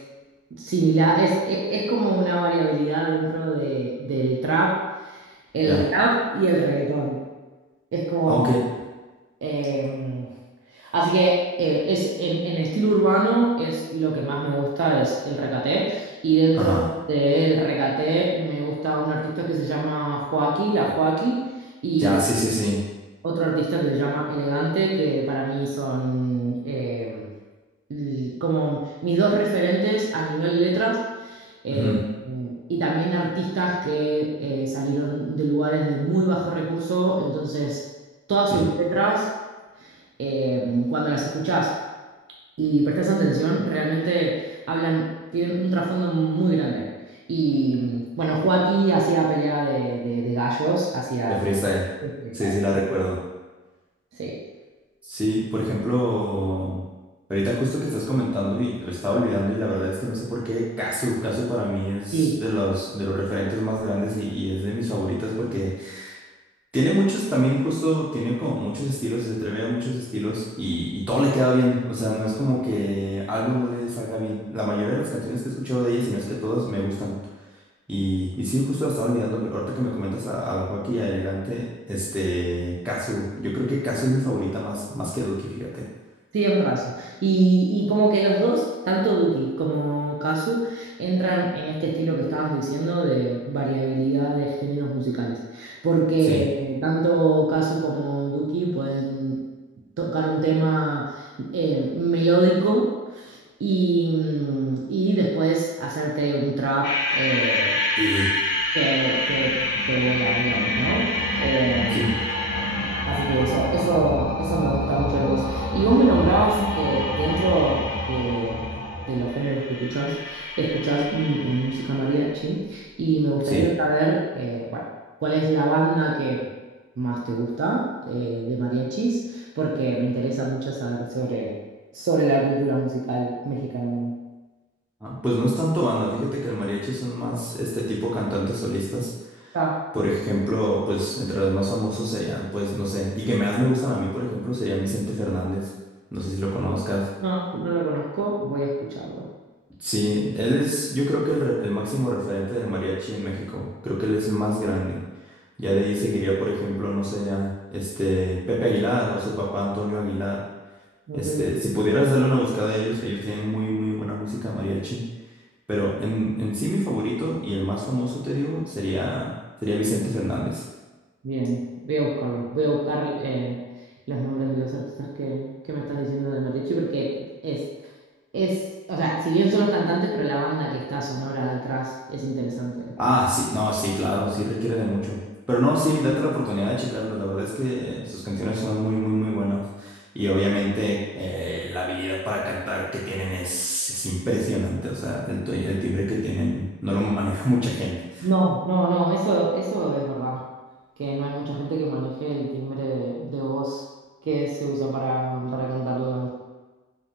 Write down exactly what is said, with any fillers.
similar, es, es, es como una variabilidad dentro de, del trap, el Ya. rap y el reggaetón. Es como... Ok. eh, así que eh, es, en, en estilo urbano es lo que más me gusta, es el reggaeté. Y dentro Ajá. del reggaeté me gusta un artista que se llama Joaquín, la Joaquí, Ya, y sí, sí, sí. otro artista que se llama Elegante, que para mí son eh, l- como mis dos referentes a nivel letras, eh, Ujú. y también artistas que eh, salieron de lugares de muy bajo recurso, entonces todas sus Sí. letras, eh, cuando las escuchás y prestas atención, realmente hablan, tienen un trasfondo muy grande. Y bueno, Joaquín hacía pelea de, de- de gallos, De hacía freestyle. Sí, sí, freestyle. la recuerdo. Sí. Sí, por ejemplo, ahorita justo que estás comentando y lo estaba olvidando y la verdad es que no sé por qué Casu, Casu para mí es de Sí, los, de los referentes más grandes y, y es de mis favoritas porque tiene muchos, también justo tiene como muchos estilos, se atreve a muchos estilos y, y todo le queda bien, o sea, no es como que algo no le salga bien. La mayoría de las canciones que he escuchado de ella, si no es que todas, me gustan. Y, y sí, justo lo estaba olvidando, pero ahorita que me comentas a, a la Joaquín y a Elegante, este, Casu, yo creo que Casu es mi favorita más, más que Duki, fíjate. sí, es verdad. Y, y como que los dos, tanto Duki como Kazu, entran en este estilo que estabas diciendo de variabilidad de géneros musicales. Sí, Porque tanto Kazu como Duki pueden tocar un tema eh, melódico y, y después hacerte un trap eh, sí, que, que te vuela, digamos, ¿no? Eh, sí. Así que eso, eso, eso me gusta mucho de vos. Y vos me nombrabas que dentro de, de los géneros que escuchás, escuchás mm, música mariachi. Y me gustaría Sí, saber, eh, bueno, cuál es la banda que más te gusta eh, de mariachis, porque me interesa mucho saber sobre, sobre la cultura musical mexicana. ah, pues no es tanto banda, fíjate que el mariachi son más este tipo cantantes solistas. Ah, Por ejemplo, pues entre los más famosos serían, pues no sé, y que más me gustan a mí, por ejemplo, sería Vicente Fernández. No sé si lo conozcas. no, no lo conozco, voy a escucharlo. Sí, él es, yo creo que el, re- el máximo referente del mariachi en México. Creo que él es el más grande. Ya de ahí seguiría, por ejemplo, no sé, ya, este, Pepe Aguilar o su papá Antonio Aguilar. Ok. Este, si pudieras darle una buscada a ellos, ellos tienen muy, muy buena música mariachi. Pero en, en sí mi favorito y el más famoso, te digo, sería, sería Vicente Fernández. Bien, voy a buscarlo. Voy a buscar eh, los nombres de los artistas que, que me estás diciendo de mariachi porque es, es, o sea, si bien son los cantantes, pero la banda que está sonora detrás es interesante. Ah, sí, no, sí, claro, sí requiere de mucho. Pero no, sí, date la oportunidad de checarlo. La verdad es que sus canciones son muy, muy, muy buenas. Y obviamente eh, la habilidad para cantar que tienen es, es impresionante. O sea, el, to- el timbre que tienen no lo maneja mucha gente. No, no, no, eso, eso es verdad. Que no hay mucha gente que maneje el timbre de, de voz que se usa para, para cantarlo.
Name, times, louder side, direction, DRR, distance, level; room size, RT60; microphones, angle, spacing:
voice 1, 0.5-4.8 5.1-5.2 5.5-7.2 7.9-8.5 9.4-10.3 10.7-16.8 17.1-21.5 21.8-22.2 23.2-27.3 27.9-32.0 32.3-37.8 38.3-39.3 39.8-39.9 40.2-41.8 42.6-46.9 47.3-51.4 52.0-52.6 54.2-54.4 62.1-62.4 86.3-99.5 100.0-107.8 108.7-112.1 113.1-117.8 118.1-118.6 119.1-124.8 125.2-126.5 127.0-131.6 131.9-134.2 139.5-139.8 147.2-149.3 161.1-161.5 171.2-173.6 174.1-177.7 178.3-178.6 178.9-182.9 198.2-200.4 201.0-203.8 204.3-206.3, right 3 dB, 80° right, -2 dB, 0.3 m, -24 dB
voice 2, 8.3-8.6 16.5-16.9 22.0-22.8 31.7-32.0 38.5-38.6 51.3-51.9 52.3-53.2 55.1-56.8 57.3-66.2 66.7-77.2 77.9-85.8 96.3-96.4 108.0-108.3 111.9-112.1 123.5-123.7 135.0-139.5 139.9-145.7 146.1-147.1 149.8-155.0 155.6-160.4 161.1-165.0 165.7-169.3 169.6-170.6 183.0-185.2 185.5-198.3, equal, 10° right, -7 dB, 0.3 m, -25 dB
sound 1, 106.8-122.1, left 1 dB, 60° left, 0.4 m, -27 dB
2.4 x 2.1 x 2.7 m, 1.2 s
head